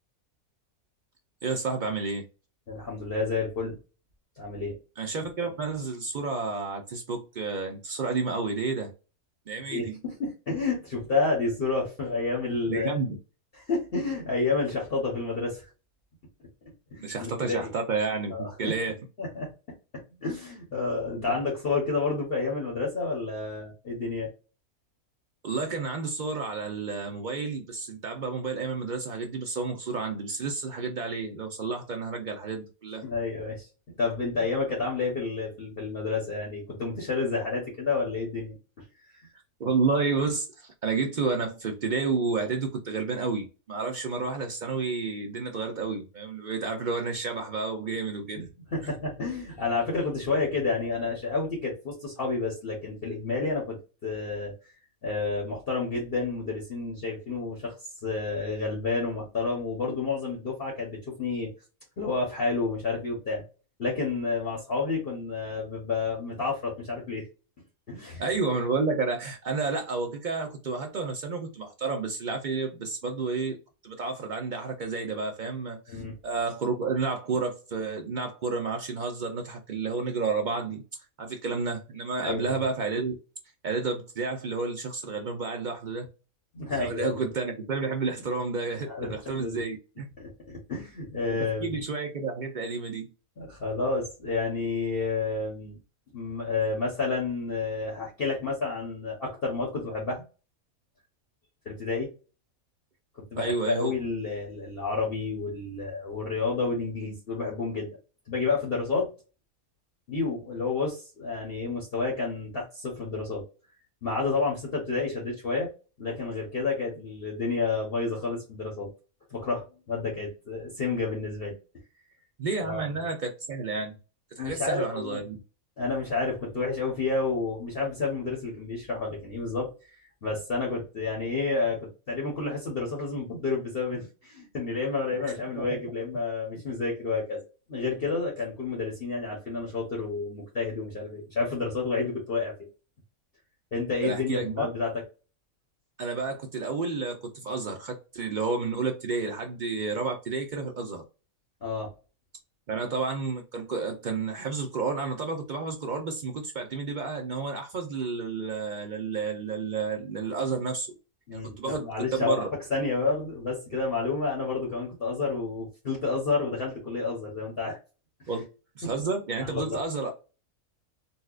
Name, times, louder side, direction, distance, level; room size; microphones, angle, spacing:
voice 1, 1.4-2.2 5.0-8.9 9.5-10.0 12.7-13.2 17.0-18.9 21.3-21.4 25.4-33.0 34.4-34.5 39.6-48.5 48.8-48.9 68.2-73.6 73.8-80.8 81.2-83.2 83.6-86.1 86.7-90.1 91.3-93.1 103.4-103.9 122.4-124.0 124.3-125.4 135.2-135.6 144.0-144.7 146.0-151.0 152.7-161.0 161.3-162.5 168.3-168.4 168.8-170.1, right 4 dB, 70° right, 0.4 m, -31 dB
voice 2, 2.7-3.8 4.4-4.8 9.7-13.0 13.5-15.7 16.9-17.7 18.3-18.7 19.2-19.5 20.2-24.3 33.0-33.7 34.0-38.8 48.3-53.8 54.0-54.5 55.0-57.8 58.0-61.5 62.0-63.4 63.8-67.2 67.9-68.2 75.9-76.1 82.2-82.6 86.5-87.3 88.8-89.1 89.4-89.6 90.2-91.8 93.4-95.8 96.1-100.2 101.6-102.1 103.3-107.9 108.3-109.1 110.1-113.5 114.0-115.7 116.0-118.9 119.3-121.5 122.6-122.8 124.4-125.2 125.8-129.7 130.2-137.4 137.7-142.7 143.7-145.0 151.6-151.9 161.3-162.4 162.7-167.8 168.8-168.9 169.4-169.8, left 4 dB, 45° left, 1.1 m, -30 dB
4.2 x 2.3 x 2.4 m
omnidirectional pair, 1.5 m